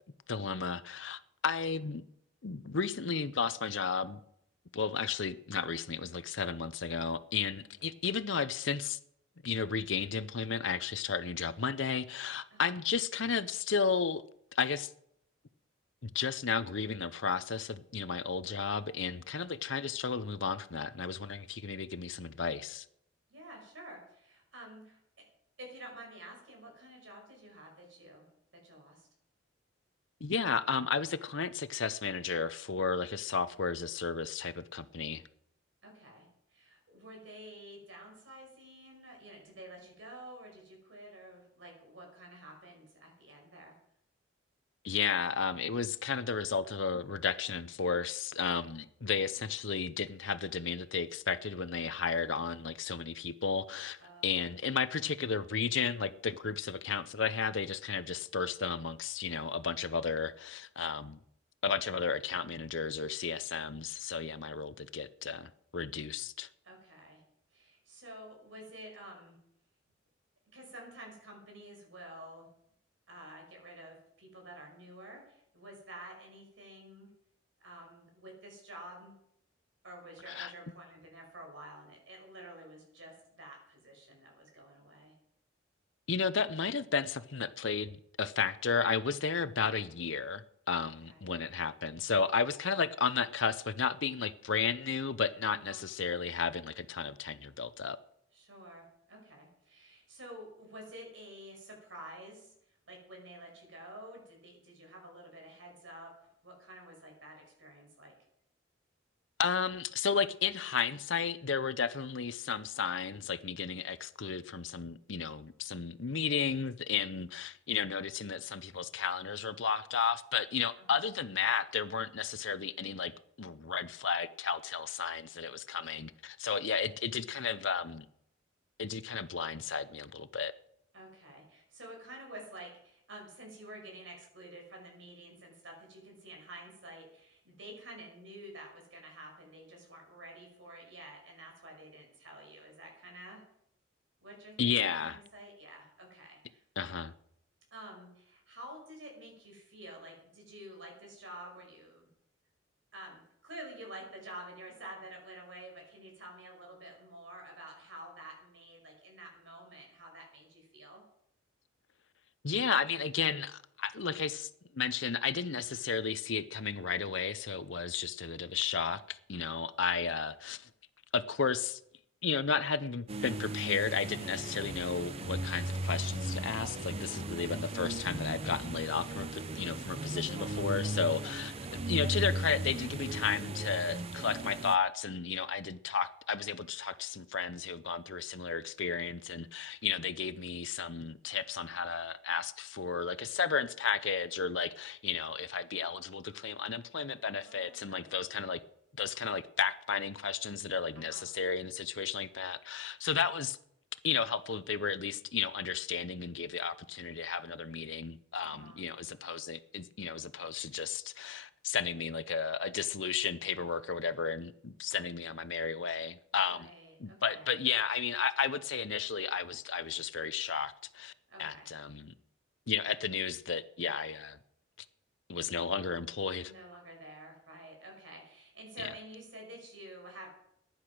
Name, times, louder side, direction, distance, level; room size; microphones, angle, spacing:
voice 1, 0.3-2.0 2.4-4.2 4.7-9.0 9.4-14.2 14.5-14.9 16.0-22.9 30.2-35.2 44.8-54.0 54.2-61.2 61.6-66.5 80.3-80.5 86.1-98.0 109.4-123.1 123.4-128.0 128.8-130.5 144.6-145.2 146.8-147.1 162.4-170.6 171.1-171.8 172.2-198.6 199.0-203.6 204.0-216.7 217.0-221.1 221.4-222.1 222.7-224.4 225.3-226.5, left 6 dB, 85° left, 0.7 m, -33 dB
voice 2, 7.6-7.9 12.5-12.8 23.3-25.0 25.6-28.2 28.5-29.1 35.8-43.8 54.0-54.5 66.6-67.2 67.5-69.4 70.5-72.5 73.1-77.1 77.6-79.1 79.8-85.1 91.0-91.2 95.5-95.8 98.3-108.1 120.8-121.0 130.9-143.4 144.2-146.6 147.7-152.1 152.9-161.0 169.3-169.6 170.1-170.2 181.2-181.5 197.5-198.1 200.9-201.3 208.4-208.8 216.3-217.5 221.3-221.7 226.4-230.3, right 1 dB, 85° right, 5.8 m, -50 dB
sound 1, 173.1-184.8, right 2 dB, 30° right, 0.7 m, -37 dB
15.0 x 10.5 x 6.1 m
head